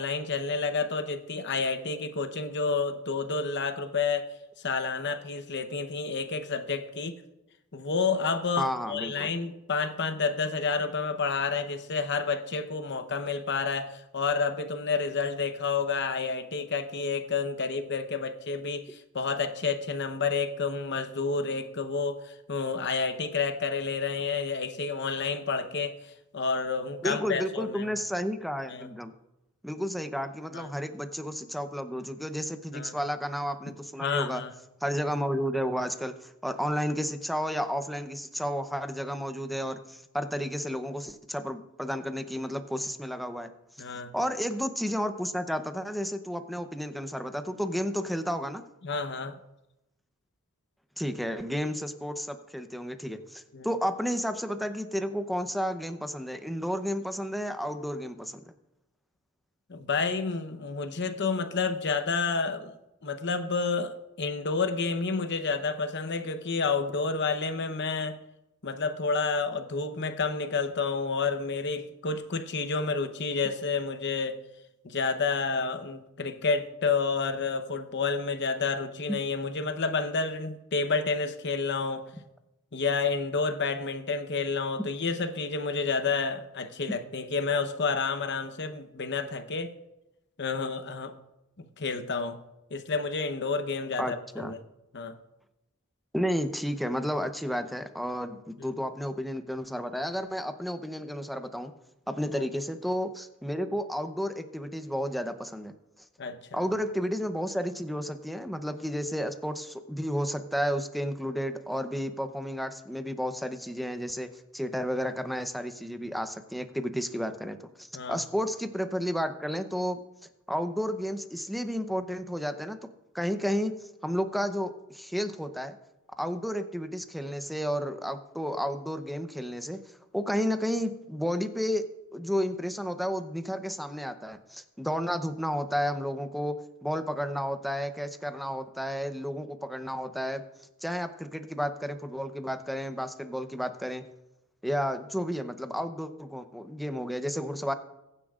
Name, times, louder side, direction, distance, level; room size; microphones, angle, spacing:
voice 1, 0.0-4.3 4.6-7.2 7.7-27.9 28.7-28.9 30.5-30.7 32.7-33.0 34.0-34.5 43.8-44.1 48.8-49.4 53.5-53.7 59.7-62.7 63.0-68.2 68.6-74.4 74.8-82.1 82.7-89.7 90.4-91.1 91.6-92.4 92.7-94.6 94.9-95.1 98.6-98.8 102.3-102.5 106.2-106.6 117.9-118.2, left 4 dB, 55° left, 0.9 m, -30 dB
voice 2, 8.6-9.3 27.0-29.1 29.6-34.4 34.8-43.5 44.1-48.6 51.0-58.4 94.0-94.5 96.1-101.7 102.1-105.7 106.5-120.0 120.5-122.8 123.1-125.8 126.2-129.8 130.1-131.8 132.1-140.4 140.8-144.0 144.6-147.7, equal, ahead, 0.7 m, -32 dB
22.0 x 9.9 x 2.4 m
head